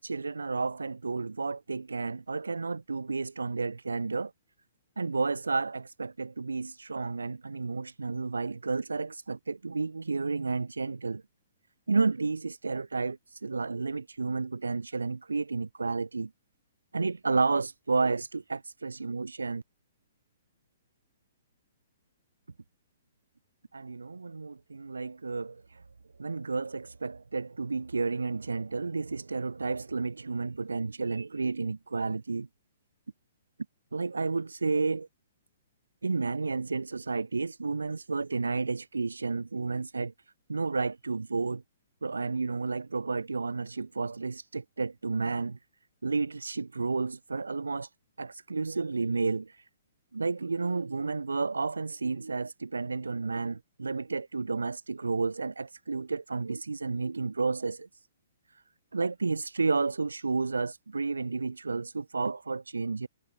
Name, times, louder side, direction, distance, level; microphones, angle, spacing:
voice 1, 0.0-4.3 5.0-11.2 11.9-16.3 16.9-19.6 23.7-25.6 26.2-32.5 33.9-35.1 36.0-40.1 40.5-41.6 42.0-45.6 46.0-47.9 48.2-49.5 50.1-57.9 58.9-63.1, right 4 dB, 85° right, 7.3 m, -31 dB
hypercardioid pair, 125°, 0 cm